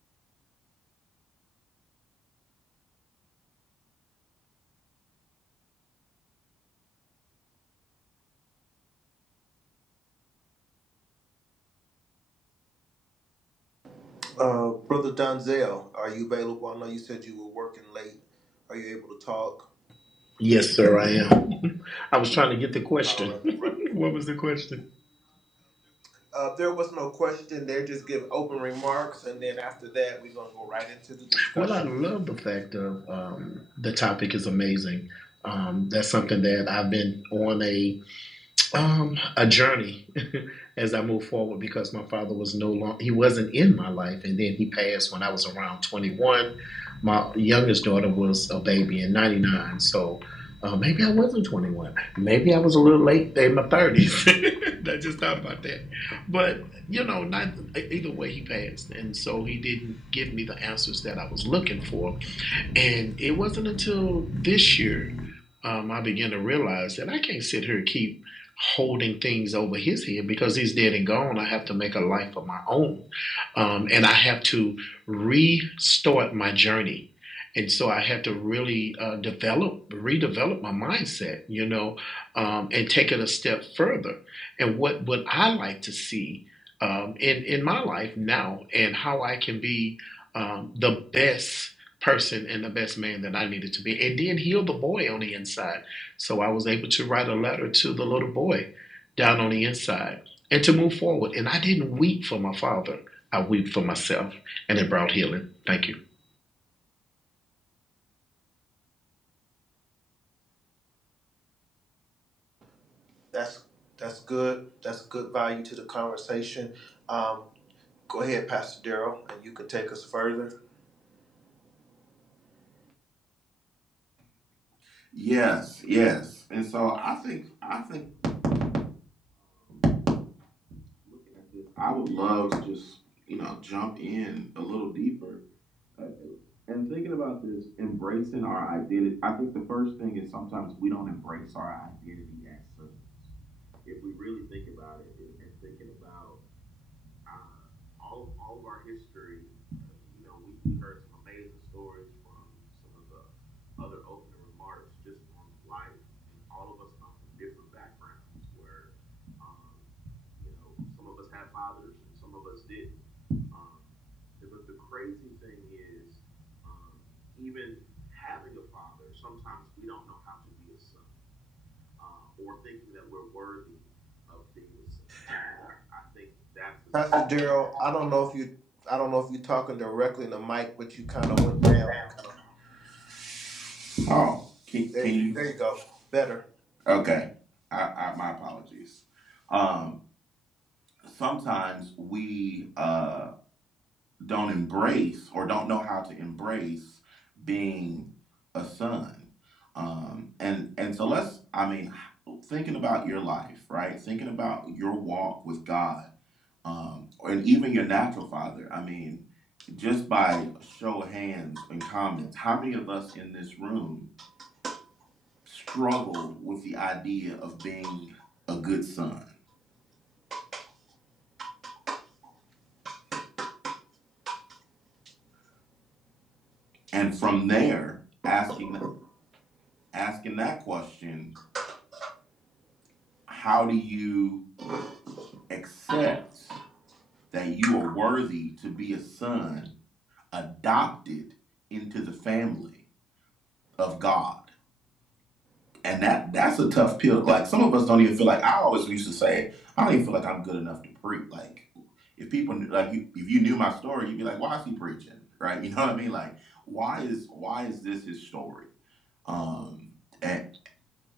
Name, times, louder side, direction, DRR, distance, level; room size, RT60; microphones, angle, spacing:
voice 1, 13.8-18.1 18.7-19.5 23.1-23.7 26.3-31.1 31.6-31.7 113.3-113.6 114.0-117.4 118.1-120.5 175.1-175.3 176.9-178.5 178.8-181.9 182.2-182.3 184.9-185.8 186.1-186.4 211.8-211.9 214.2-214.8 215.7-216.3 217.8-218.0 220.3-220.7 221.4-222.0 222.8-223.8 224.3-224.6 228.2-228.3 228.7-228.8 231.3-232.1 234.6-235.4 235.9-236.2 236.5-236.7 237.6-237.9, right 3 dB, 45° right, 5 dB, 1.2 m, -31 dB
voice 2, 20.4-24.8 31.3-56.6 56.9-86.4 86.8-91.7 92.0-100.2 100.5-103.0 103.3-106.0, equal, ahead, 5 dB, 0.7 m, -25 dB
Lisbon Street Sound, 46.3-65.3, equal, 40° left, 1.4 m, -39 dB
voice 3, 124.9-128.7 129.7-129.8 131.1-133.0 133.3-135.4 136.0-136.3 136.7-142.9 143.9-146.3 147.3-147.5 148.0-149.4 150.2-150.9 151.3-151.5 151.7-152.1 153.1-153.2 153.8-154.2 154.6-154.8 155.7-155.9 156.5-156.7 157.0-157.1 157.4-158.1 158.7-158.8 159.4-159.5 161.0-161.9 162.2-162.8 163.5-163.7 164.9-166.0 166.6-166.7 167.4-167.8 168.1-170.3 172.0-173.6 174.3-174.7 175.3-176.2 176.6-176.7 177.1-177.2 181.1-182.1 182.7-185.3 186.9-187.3 187.7-189.0 189.5-189.9 191.0-193.3 194.2-198.0 198.5-199.1 199.7-203.4 203.7-206.1 206.6-209.2 209.7-210.5 210.8-214.0 215.5-218.2 218.5-219.2 226.9-228.0 228.2-228.8 229.9-231.3 233.3-234.4 235.5-236.1 237.3-239.7 240.3-241.2 241.7-242.7 243.8-244.3 245.8-250.8 251.0-251.5 252.2-255.1 255.4-256.3 256.7-258.6 259.2-259.8 260.2-260.4, right 3 dB, 70° right, 1 dB, 1.6 m, -29 dB
4.5 x 3.5 x 2.8 m, 0.37 s
cardioid pair, 90°, 0 cm